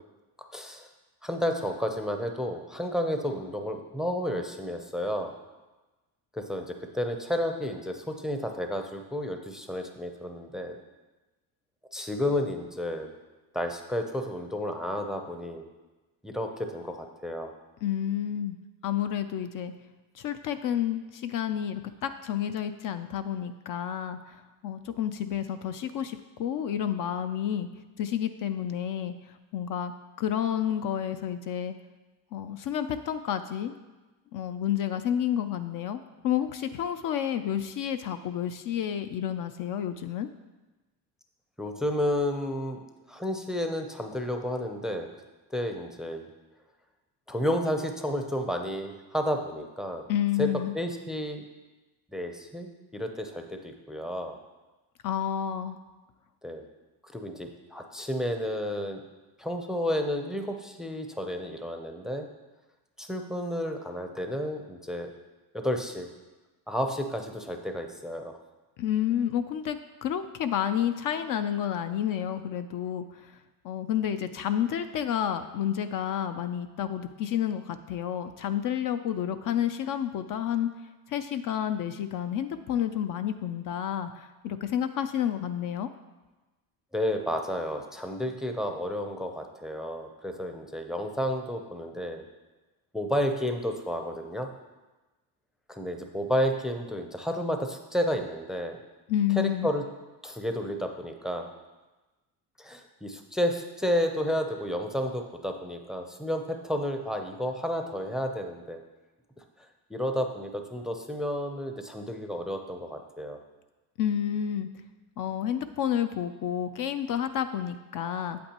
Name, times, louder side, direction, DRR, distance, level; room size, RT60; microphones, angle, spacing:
voice 1, 0.5-0.9 1.2-5.3 6.3-10.8 11.9-13.1 13.5-15.6 16.2-17.5 41.6-42.8 43.1-45.1 45.5-46.3 47.3-50.1 50.4-50.5 50.7-51.5 52.1-54.3 56.4-56.6 57.0-59.0 59.4-62.3 63.0-65.1 65.5-66.1 66.7-68.3 86.9-92.2 92.9-94.5 95.7-98.8 99.4-99.8 100.2-101.5 102.6-108.8 109.9-113.4, equal, ahead, 5 dB, 0.5 m, -31 dB
voice 2, 17.8-18.6 18.8-19.7 20.2-24.4 24.6-27.7 28.0-29.1 29.5-29.9 30.2-31.7 32.3-33.7 34.3-40.3 50.1-50.7 55.0-55.8 68.8-73.3 73.6-80.7 81.1-85.9 99.1-99.7 114.0-114.7 115.2-118.4, left 10 dB, 50° left, 10 dB, 0.5 m, -30 dB
8.4 x 8.0 x 2.9 m, 1.2 s
cardioid pair, 115°, 41 cm